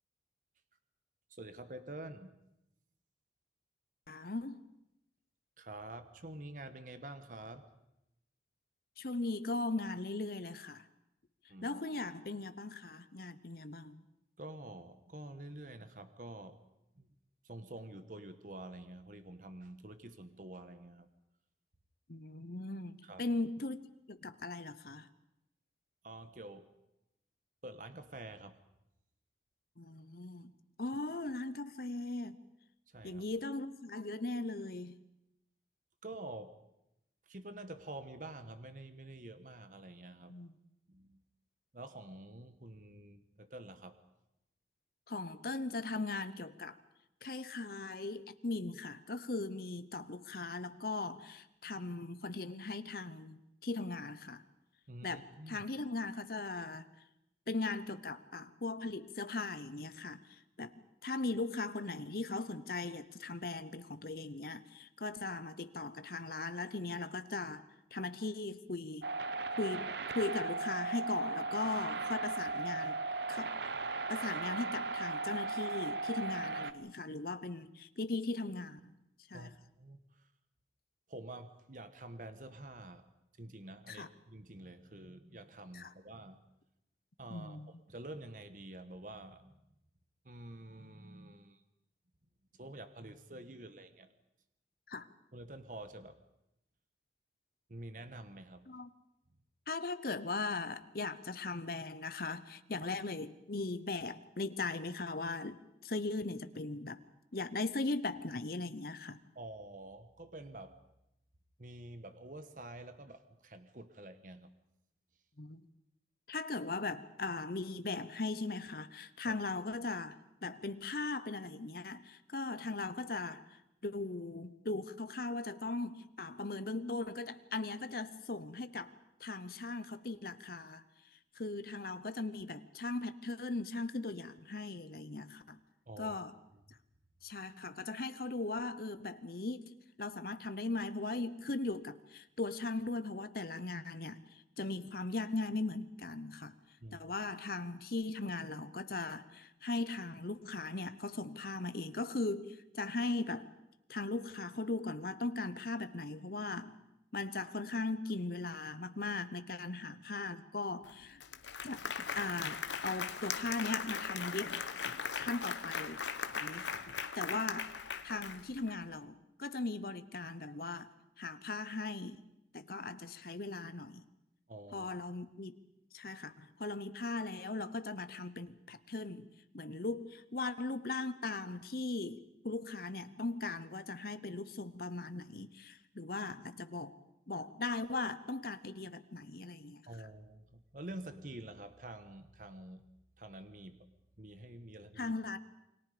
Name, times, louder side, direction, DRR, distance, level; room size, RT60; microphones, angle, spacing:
voice 1, 1.3-2.3 5.6-7.7 11.5-11.8 14.4-16.6 17.0-17.1 17.4-21.1 23.0-23.3 26.0-26.7 27.6-28.6 32.9-33.2 36.0-36.5 37.3-40.3 40.9-41.2 41.7-44.0 51.7-51.8 54.9-55.7 79.3-80.3 81.1-83.1 83.4-86.4 87.2-89.5 90.2-91.6 92.5-94.1 95.3-96.2 97.7-98.6 102.8-102.9 109.3-110.8 111.6-114.5 119.3-119.4 135.9-136.2 146.8-147.1 166.7-166.9 174.5-174.9 189.9-192.9 193.2-193.9 194.2-195.1, right 1 dB, 45° right, 10 dB, 1.3 m, -48 dB
voice 2, 4.1-4.7 9.0-10.9 11.6-14.0 22.1-23.8 24.1-25.1 29.8-30.5 30.8-32.4 33.0-35.0 40.3-40.5 45.1-46.8 47.2-54.4 55.0-56.9 57.5-67.6 67.9-69.1 69.6-73.0 73.3-73.6 74.1-78.9 79.3-79.5 83.9-84.1 85.7-85.9 87.3-87.7 94.9-95.1 98.7-98.9 99.7-107.0 107.3-109.2 115.4-115.6 116.3-128.9 129.2-130.8 131.3-135.6 136.0-136.3 137.2-146.6 146.9-153.5 153.9-161.2 161.6-164.6 165.2-166.0 166.4-166.9 167.1-167.7 168.0-170.9 171.2-172.2 172.5-174.0 174.7-175.6 175.9-179.3 179.5-187.0 187.3-189.8 195.0-195.4, left 3 dB, 55° left, 12 dB, 0.9 m, -39 dB
sound 1, 69.0-76.7, right 3 dB, 70° right, 0.8 m, -37 dB
Applause, 160.8-160.9 161.2-168.7, left 6 dB, 85° left, 1.0 m, -39 dB
29.0 x 21.5 x 5.1 m, 0.84 s
head